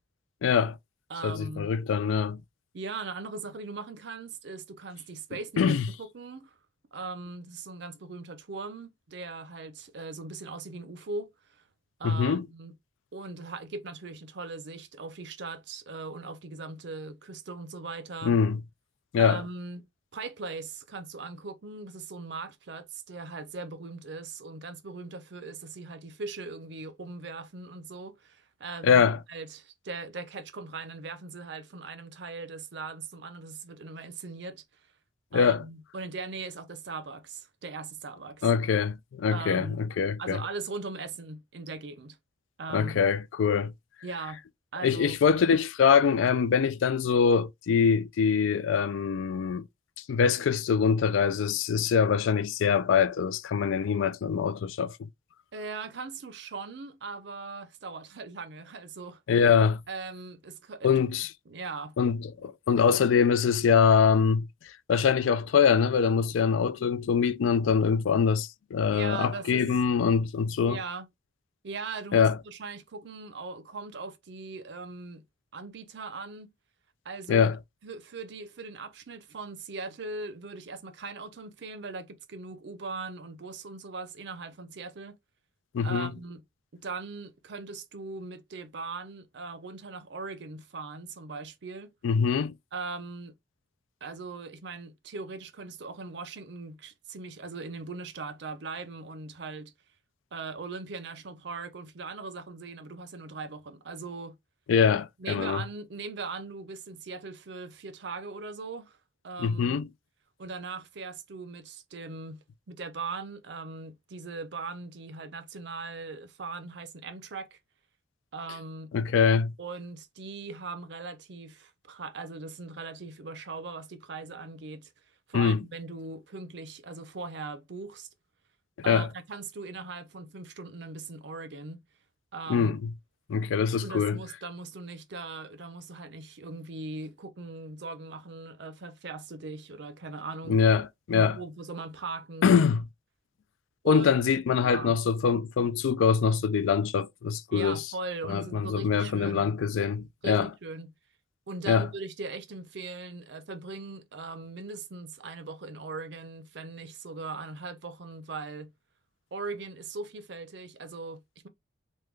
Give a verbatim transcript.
Ja, das hört sich Ähm, verrückt an, ja. ja, eine andere Sache, die du machen kannst, ist, du kannst die Space Needle gucken. Ähm, das ist so ein ganz berühmter Turm, der halt äh, so ein bisschen aussieht wie ein U F O. Mhm. Ähm, und ha- gibt natürlich eine tolle Sicht auf die Stadt äh, und auf die gesamte Küste und so weiter. Mhm. Ja. Ähm, Pike Place kannst du angucken. Das ist so ein Marktplatz, der halt sehr berühmt ist und ganz berühmt dafür ist, dass sie halt die Fische irgendwie rumwerfen und so. Äh, wenn Ja. halt der, der Catch kommt rein, dann werfen sie halt von einem Teil des Ladens zum anderen. Das wird immer inszeniert. Ja. Ähm, und in der Nähe ist auch der Starbucks, der erste Starbucks. Okay. Okay. Ähm, Okay. also Okay. alles rund um Essen in der Gegend. Ähm, Okay. Cool. ja, Ich, ich also, wollte dich fragen, ähm, wenn ich dann so die, die ähm, Westküste runterreise, es ist ja wahrscheinlich sehr weit, also das kann man ja niemals mit dem Auto schaffen. ja, kannst du schon, aber es dauert halt lange. Also, Ja, ähm, es, kö- du, und, ja, und, und außerdem ist es ja ähm, wahrscheinlich auch teuer, ne? Weil da musst du ja ein Auto irgendwo mieten und dann irgendwo anders äh, ja, das ist, abgeben und, und so. ja, ja, du musst Ja, wahrscheinlich gucken, au- kommt auf die ähm, Anbieter an. Also ja, für, für die, für den Abschnitt von Seattle würde ich erstmal kein Auto empfehlen, weil da gibt es genug U-Bahn und Bus und sowas innerhalb von Seattle. mhm, Ähm, dann könntest du mit der Bahn äh, runter nach Oregon fahren, zum Beispiel. mhm, Ähm, also ich meine, theoretisch könntest du auch in Washington ziemlich, also in dem Bundesstaat da bleiben und halt äh, Olympia National Park und viele andere Sachen sehen, aber du hast ja nur drei Wochen. Also ja, nehmen wir genau. an, nehmen wir an, du bist in Seattle für vier Tage oder so. Ähm, Mhm, und danach fährst du mit dem, mit der Bahn. Ähm, diese Bahnen, die halt national fahren, heißen Amtrak. Ähm, okay, und die haben relativ, pre- also das sind relativ überschaubar, was die Preise angeht. Vor allem, hm, wenn du pünktlich, also vorher buchst. Äh, ja, da kannst du innerhalb von fünf Stunden ein bisschen Oregon. Ähm, hm, okay, das und ist das cool. muss, da musst du nicht, da, da musst du halt nicht irgendwie gucken, Sorgen machen, äh, verfährst du dich oder keine Ahnung, Ja, ja. wo, wo soll man parken. Und Äh, dann sieht man halt noch ja, so vom, vom Zug aus noch so die Landschaft, was gut ja, ist. voll. Und Dann es hat ist man so so richtig mehr von dem schön. Land gesehen. Richtig Ja, schön. Und dann ja, würde ich dir echt empfehlen, äh, verbring ähm, mindestens eine Woche in Oregon, wenn nicht sogar eineinhalb Wochen, weil Oregon ist so vielfältig. Also ich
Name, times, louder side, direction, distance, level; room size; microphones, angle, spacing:
voice 1, 0.4-0.7 1.2-2.4 5.6-5.9 12.0-12.4 18.2-18.6 19.1-19.4 28.8-29.2 35.3-35.6 38.4-40.4 42.7-43.7 44.8-49.6 50.1-55.0 59.3-59.8 60.8-61.3 62.0-64.5 64.9-70.8 72.1-72.4 77.3-77.6 85.7-86.1 92.0-92.5 104.7-105.6 109.4-109.9 118.9-119.5 125.3-125.6 128.9-129.1 132.5-132.9 133.3-134.2 140.5-141.4 142.4-142.8 143.8-147.8 148.3-150.5 151.7-151.9, left 6 dB, 85° left, 0.3 m, -24 dB
voice 2, 1.1-1.7 2.7-6.6 6.9-11.3 12.0-12.7 13.1-18.3 19.2-19.9 20.1-34.6 35.3-38.5 39.3-39.8 40.2-42.2 42.6-43.0 44.0-44.4 44.7-45.2 55.5-59.2 59.9-61.0 61.5-61.9 68.9-69.6 70.6-71.1 71.6-75.2 75.5-76.5 77.0-77.5 77.8-85.2 85.8-86.4 86.7-91.9 92.7-93.3 94.0-99.7 100.3-104.4 105.2-109.0 109.2-109.8 110.4-117.6 118.3-118.9 119.6-124.9 125.3-128.1 128.8-131.8 132.3-132.8 133.8-140.6 141.1-142.6 143.8-144.2 144.6-145.0 147.5-149.5 150.2-150.9 151.5-158.7 159.3-161.5, right 3 dB, 60° right, 0.5 m, -39 dB
3.5 x 2.2 x 3.1 m
head